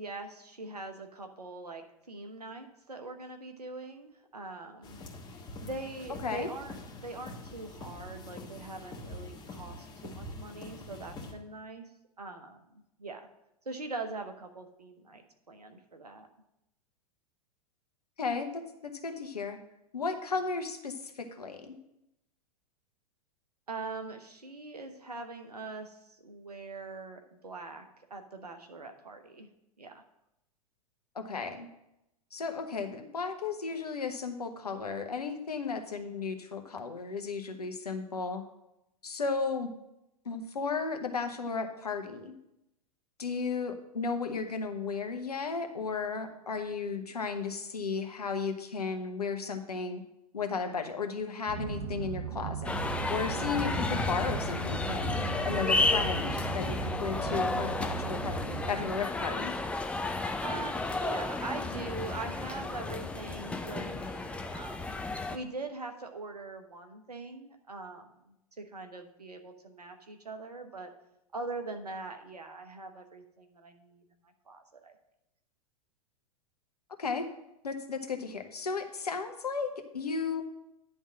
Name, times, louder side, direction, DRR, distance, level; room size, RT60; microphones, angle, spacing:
voice 1, 0.0-5.0 5.6-6.8 7.0-11.9 12.2-13.3 13.6-16.3 23.7-27.8 28.1-29.5 29.8-30.0 60.4-64.9 65.3-70.9 71.3-75.0, right 3 dB, 85° right, 5 dB, 1.1 m, -42 dB
sound 1, 4.8-11.3, left 2 dB, 20° left, 1.5 m, -45 dB
voice 2, 18.2-19.6 19.9-21.8 31.1-31.7 32.3-38.4 39.0-39.7 40.2-42.3 43.2-50.0 50.3-52.8 53.1-55.1 55.4-59.5 77.0-77.3 77.6-80.4, left 5 dB, 80° left, 5 dB, 1.1 m, -34 dB
sound 2, 51.5-58.9, right 6 dB, 60° right, 0.7 m, -37 dB
sound 3, 52.6-65.4, left 3 dB, 5° left, 0.5 m, -32 dB
10.0 x 3.6 x 7.3 m, 0.85 s
figure-of-eight pair, 95°, 20 cm